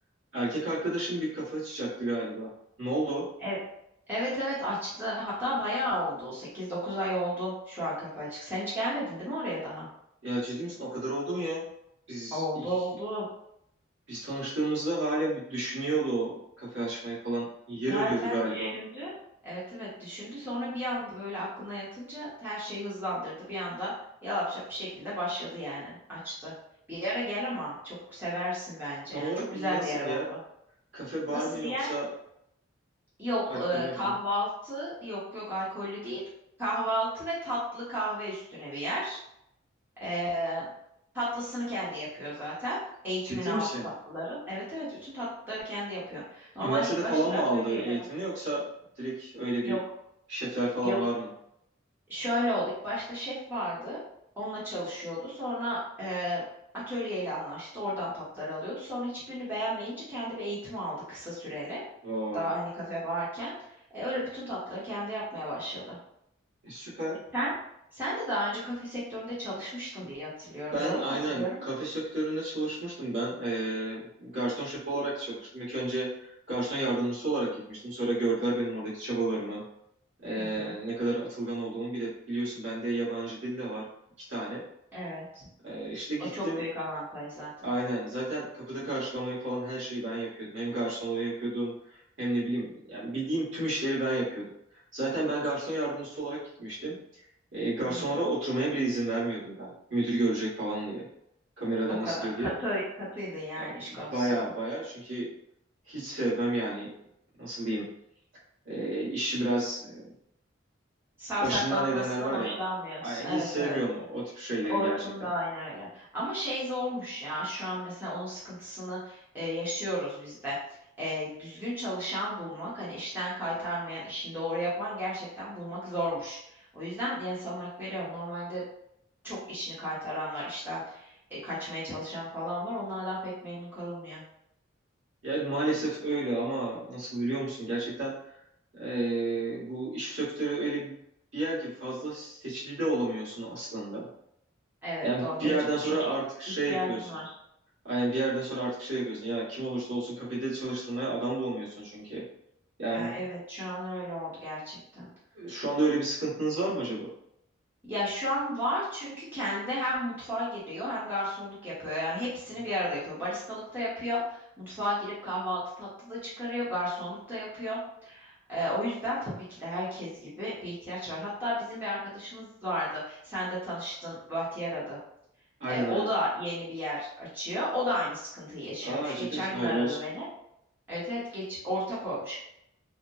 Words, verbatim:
Erkek arkadaşım bir kafa açacaktı galiba. Ne oldu? Evet. Evet evet açtı. Hatta bayağı oldu. Sekiz dokuz ay oldu şu an kafa açık. Sen hiç gelmedin değil mi oraya daha? Ya ciddi misin? O kadar oldu mu ya? Biz Oldu oldu. biz tanıştığımızda hala bir düşünüyordu o kafe açmayı falan. Yer arıyordu Zaten galiba. düşündü. Evet evet düşündü. Sonra bir anda böyle aklına yatınca her şeyi hızlandırdı. Bir anda yalapşap bir şekilde başladı yani. Açtı. Bir ara gel ama çok seversin bence Tam yani. Çok olarak güzel bir nasıl yer ya? oldu. Kafe bar mı Nasıl bir yer? yoksa Yok e, alkollü mü? kahvaltı yok yok alkollü değil. Kahvaltı ve tatlı kahve üstüne bir yer. E, tatlısını kendi yapıyor zaten. Eğitimini Ciddi aldı misin? tatlıların. Evet evet bütün tatlıları kendi yapıyor. Normalde ilk Üniversitede falan mı başta aldı öyle eğitimi yoksa direkt öyle bir yok şefer falan var yok. mı? Şöyle oldu. İlk başta şef vardı. Onunla çalışıyordu. Sonra e, atölyeyle anlaştı. Oradan tatları alıyordu. Sonra hiçbirini beğenmeyince kendi bir eğitim aldı kısa süreli. Daha Vay. hani kafe varken. E, öyle bütün tatları kendi yapmaya başladı. E, süper. Sen, sen de daha önce kafe sektöründe çalışmıştın diye hatırlıyorum. Ben Doğru mu aynen hatırlıyorum? kafe sektöründe çalışmıştım. Ben eee garson şef olarak çalıştım. İlk önce garson yardımcısı olarak gitmiştim. Sonra gördüler benim oradaki çabalarımı. Hı hı. Eee, ne kadar atılgan olduğumu. Bir de biliyorsun bende yabancı dil de var. iki tane. Evet. Eee işte O çok büyük gittim. avantaj zaten. Aynen. Zaten kapıda karşılamayı falan her şeyi ben yapıyordum. Hem garsonluğu yapıyordum. Hem ne bileyim yani bildiğim tüm işleri ben yapıyordum. Zaten ben garson yardımcısı olarak gitmiştim. E, Hı garsonlara hı. oturmaya bile izin vermiyordum ben. Müdür görecek falan diye. O Kameradan izliyor kadar. diye. Katı, katıydı yani iş Baya konusunda. baya çünkü hiç sevmem yani. Nasıl diyeyim. E, işi biraz başından edenler Savsaklanmasından var ya. hoşlanmıyorsun. Ay, hiç Evet evet. sevmiyorum o tip şeyleri Orçun da gerçekten. aynı öyle. Ama şey zormuş ya. Şu an mesela onun sıkıntısını e, yaşıyoruz biz de. E, düzgün çalışan bulmak, hani işten kaytarmayan, işini doğru yapan gerçekten bulmak zormuş. O yüzden yani sana hak veriyorum. Normalde çok işini kaytaranlar, işten e, kaçmaya çalışan falan var. Onlardan pek memnun kalınmıyor. Yani maalesef öyle ama nasıl biliyor musun? Gerçekten e, bu iş sektörü öyle bir yer ki fazla seçici de olamıyorsun aslında. Evet Yani bir doğru. yerden Çok sonra şey artık şey ihtiyacın var. yapıyorsun. Yani bir yerden sonra artık şey yapıyorsun. Ya kim olursa olsun kafede çalıştırmaya adam bulamıyorsun çünkü. E, Yani evet şu an öyle oldu gerçekten. şu anda öyle bir sıkıntınız var mı acaba? Ya şu an var çünkü kendi hem mutfağa giriyor hem garsonluk yapıyor. Yani hepsini bir arada yapıyor. Baristalık da yapıyor. Mutfağa girip kahvaltı tatlı da çıkarıyor. Garsonluk da yapıyor. Ee, o yüzden tabii ki de herkes gibi bir ihtiyaç var. Hatta bizim bir arkadaşımız vardı. Sen de tanıştın. Bahtiyar adı. Ee, Aynen o aynen. da yeni bir yer açıyor. O da aynı sıkıntıyı Aa yaşıyormuş. ciddi misin? Geçen gün Hayırlı aradı olsun. beni. Evet evet geç, ortak olmuş.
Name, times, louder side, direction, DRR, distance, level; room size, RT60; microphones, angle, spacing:
voice 1, 0.3-2.5 2.8-3.2 10.2-11.6 12.1-12.6 14.1-18.7 29.1-30.2 30.9-32.1 33.5-34.1 43.2-43.9 46.6-48.6 49.0-49.8 50.3-51.3 62.0-62.5 66.6-67.2 70.7-79.6 80.2-83.9 84.3-84.6 85.6-86.6 87.6-94.4 94.9-97.0 97.5-101.0 101.6-102.5 103.6-105.3 105.9-106.9 107.4-107.8 108.6-110.1 111.4-112.5 113.0-115.0 135.2-138.3 138.8-140.9 141.3-144.1 145.0-147.1 147.8-152.2 152.8-153.1 155.3-157.1 175.6-176.1 178.8-180.0, right 2 dB, 75° right, -8 dB, 1.2 m, -31 dB
voice 2, 4.1-9.9 12.3-13.3 17.9-19.1 19.4-23.9 24.2-26.5 26.9-30.4 31.3-31.9 33.2-36.2 36.6-39.2 40.0-40.7 41.1-42.8 43.0-48.1 49.6-49.8 50.8-51.0 52.1-54.0 54.4-56.4 56.9-61.8 62.3-63.5 63.9-66.0 67.3-67.6 67.9-71.6 80.3-80.8 84.9-85.5 86.3-87.5 97.8-98.1 102.0-104.5 111.2-113.8 114.7-120.5 121.0-128.6 129.2-134.2 144.8-145.6 145.8-146.1 146.7-147.3 152.9-155.1 157.9-167.8 168.0-175.0 175.7-180.3 180.9-182.4, equal, 10° right, -10 dB, 0.9 m, -33 dB
2.7 x 2.1 x 2.2 m, 0.76 s
head